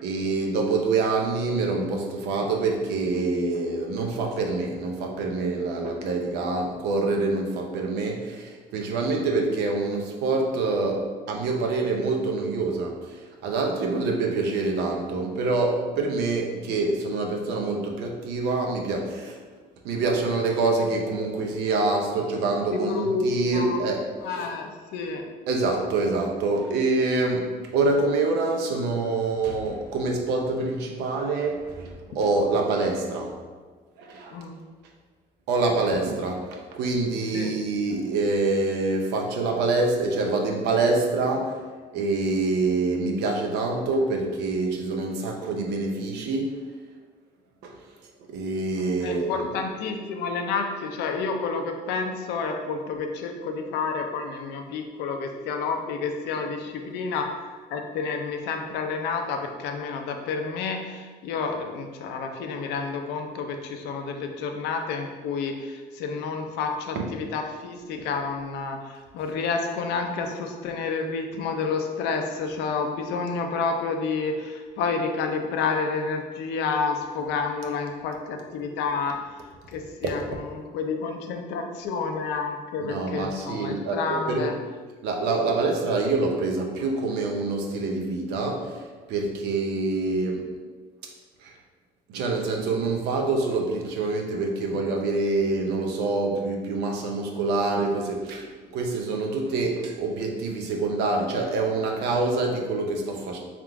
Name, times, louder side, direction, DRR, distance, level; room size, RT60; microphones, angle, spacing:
voice 1, 0.0-19.4 19.8-24.5 25.5-33.4 34.0-34.5 35.5-41.6 41.9-46.6 47.6-47.7 48.3-49.5 66.9-67.1 82.8-84.5 85.0-90.5 91.4-91.6 92.1-103.4, right 3 dB, 85° right, 2 dB, 0.7 m, -26 dB
voice 2, 22.7-23.8 24.2-25.2 34.3-34.6 37.3-37.5 49.0-79.3 79.7-84.6, left 4 dB, 90° left, 4 dB, 0.6 m, -29 dB
3.6 x 2.5 x 4.5 m, 1.4 s
cardioid pair, 110°, 17 cm